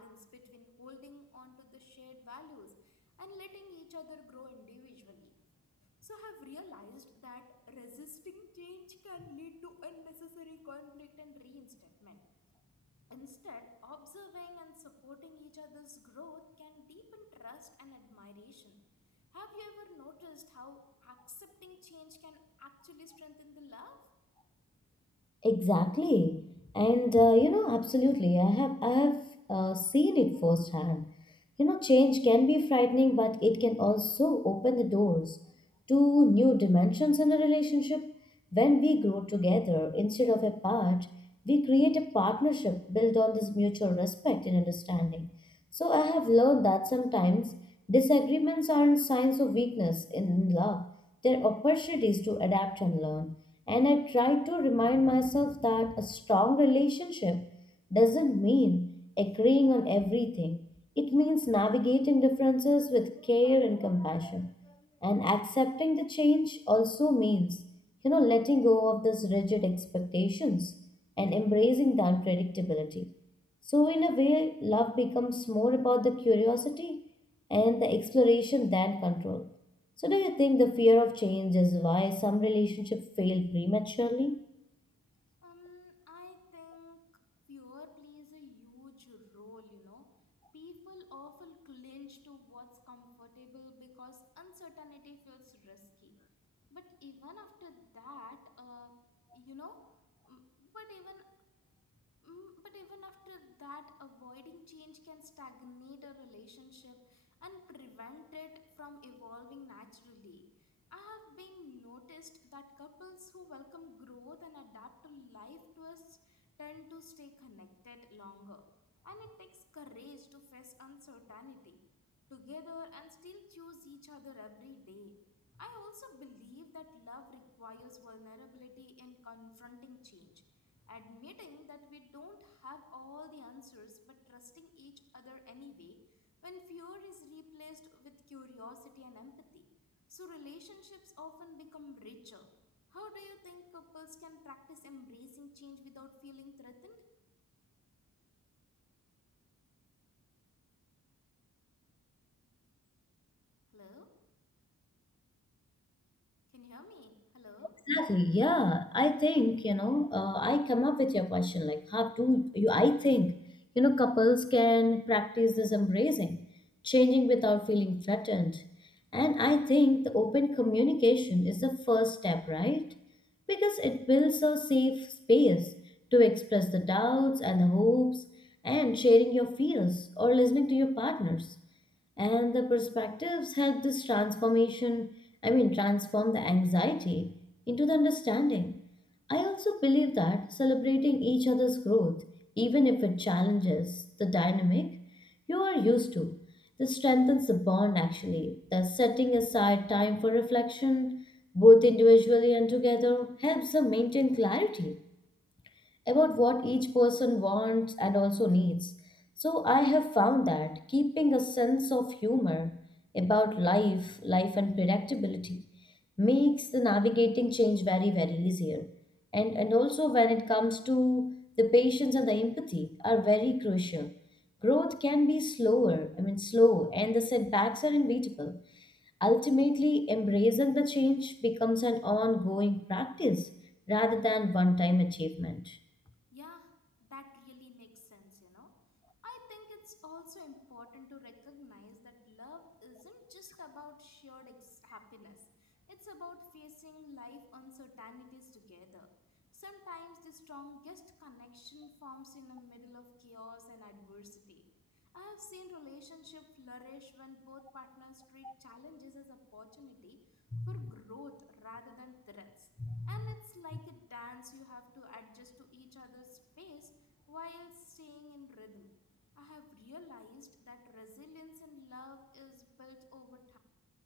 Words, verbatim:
balance between holding on to the shared values and letting each other grow individually. So I have realized that resisting change can lead to unnecessary conflict and reinstatement. Instead, observing and supporting each other's growth can deepen trust and admiration. Have you ever noticed how accepting change can actually strengthen the love? Exactly. And uh, you know, absolutely. I have I have uh, seen it firsthand. You know, change can be frightening, but it can also open the doors to new dimensions in a relationship. When we grow together instead of apart, we create a partnership built on this mutual respect and understanding. So I have learned that sometimes disagreements aren't signs of weakness in love. They're opportunities to adapt and learn. And I try to remind myself that a strong relationship doesn't mean agreeing on everything. It means navigating differences with care and compassion. And accepting the change also means, you know, letting go of these rigid expectations and embracing the unpredictability. So, in a way, love becomes more about the curiosity and the exploration than control. So, do you think the fear of change is why some relationships fail prematurely? Um, I think fear plays a huge role, you know. People often cling to what's comfortable because uncertainty feels risky. But even after that, uh, you know, mm, but even Mm, but even after that, avoiding change can stagnate a relationship and prevent it from evolving naturally. I have been noticed that couples who welcome growth and adapt to life twists tend to stay connected longer. And it takes courage to face uncertainty together and still choose each other every day. I also believe that love requires vulnerability in confronting change, admitting that we don't have all the answers but trusting each other anyway when fear is replaced with curiosity and empathy. So, relationships often become richer. How do you think couples can practice embracing change without feeling threatened? Hello? Can you hear me? Hello? Exactly. Yeah, I think you know. Uh, I come up with your question like, how do you? I think you know couples can practice this embracing, changing without feeling threatened, and I think the open communication is the first step, right? Because it builds a safe space to express the doubts and the hopes, and sharing your fears or listening to your partners, and the perspectives help this transformation I mean transform the anxiety into the understanding. I also believe that celebrating each other's growth, even if it challenges the dynamic you are used to, this strengthens the bond actually. The setting aside time for reflection, both individually and together, helps them maintain clarity about what each person wants and also needs. So I have found that keeping a sense of humor about life, life and predictability makes the navigating change very, very easier. And and also when it comes to the patience and the empathy are very crucial. Growth can be slower, I mean slow, and the setbacks are inevitable. Ultimately, embracing the change becomes an ongoing practice rather than one time achievement. Yeah, that really makes sense, you know. I think it's also important to recognize that love isn't just about shared ex- happiness, it's about facing life uncertainties together. Sometimes the strongest connection forms in the middle of chaos and adversity. I have seen relationships flourish when both partners treat challenges as opportunity for growth rather than threats. And it's like a dance, you have to adjust to each other's pace while staying in rhythm. I have realized that resilience in love is built over time.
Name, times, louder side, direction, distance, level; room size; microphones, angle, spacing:
voice 1, 0.0-5.3 6.0-12.2 13.1-18.8 19.3-24.0 85.4-87.0 87.5-90.1 90.5-96.1 96.7-99.0 99.3-99.8 100.2-101.3 102.2-118.7 119.0-121.8 122.3-125.2 125.6-130.4 130.9-136.0 136.4-139.7 140.1-142.5 142.9-147.0 153.7-154.1 156.5-157.8 236.3-236.7 237.0-238.7 239.2-249.1 249.5-254.7 255.1-260.4 260.7-262.7 263.1-266.9 267.3-268.9 269.4-273.6, left 4 dB, 50° left, 3.9 m, -51 dB
voice 2, 25.4-26.5 26.7-31.1 31.6-35.4 35.9-38.2 38.5-41.1 41.5-45.3 45.7-47.6 47.9-50.9 51.2-53.4 53.7-57.5 57.9-60.6 61.0-64.5 65.0-67.6 68.0-70.7 71.2-73.1 73.6-77.0 77.5-79.5 80.0-84.4 157.9-163.4 163.8-166.4 166.8-172.9 173.5-175.8 176.1-178.3 178.6-181.6 182.2-185.1 185.4-187.4 187.7-188.8 189.3-192.2 192.6-196.4 196.8-205.0 206.1-208.9 209.4-212.8 213.1-215.6 216.2-218.9 219.3-224.1 224.6-228.9 229.2-233.5 233.9-235.8 258.4-258.5 260.5-260.7, left 2 dB, 15° left, 0.8 m, -27 dB
27.5 x 16.0 x 9.1 m
cardioid pair, 80°, 34 cm